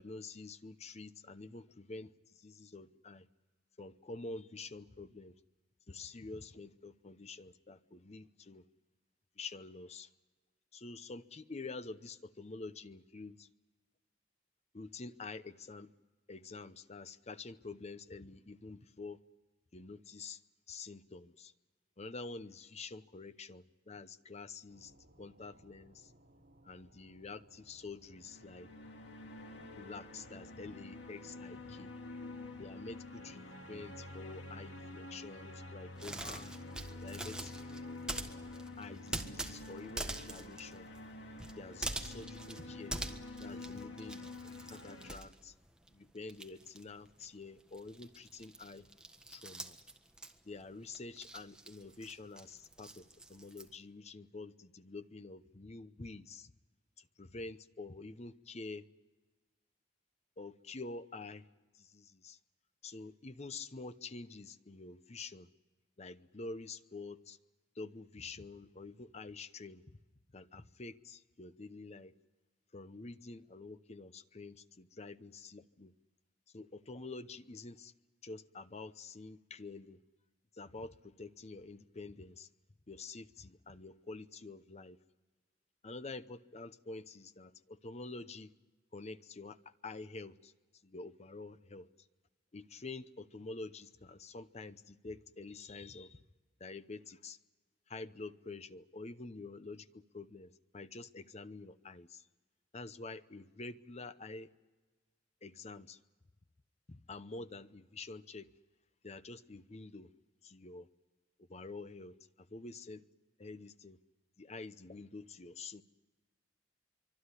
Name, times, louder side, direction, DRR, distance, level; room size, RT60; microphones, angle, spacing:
voice 1, 0.0-3.3 3.8-5.3 5.9-8.7 9.4-10.1 10.7-13.5 14.7-15.9 16.3-19.2 19.7-20.4 20.7-21.5 22.0-24.9 25.2-26.1 26.6-28.7 29.8-31.9 32.6-33.4 33.7-36.5 37.0-37.6 38.8-40.9 41.6-43.0 43.4-44.3 44.7-45.5 45.9-48.9 49.3-49.8 50.4-56.5 57.0-58.8 60.4-61.5 61.7-62.4 62.8-65.5 66.0-67.4 67.8-70.0 70.3-72.1 72.7-75.9 76.5-77.9 78.2-80.0 80.5-82.5 82.9-85.0 85.8-88.5 88.9-90.5 90.8-91.9 92.5-96.2 96.6-97.4 97.9-102.3 102.7-104.5 105.4-106.0 106.9-108.5 109.0-110.1 110.4-110.9 111.5-113.0 113.4-114.0 114.4-115.8, left 3 dB, 40° left, 13 dB, 0.8 m, -48 dB
sound 1, 24.7-42.8, right 1 dB, 50° right, 5.3 m, -65 dB
sound 2, 28.1-45.1, left 2 dB, 75° left, 2.4 m, -48 dB
sound 3, 36.0-46.0 46.2-53.7, right 1 dB, 5° right, 1.5 m, -45 dB
24.5 x 24.5 x 9.8 m, 1.3 s
head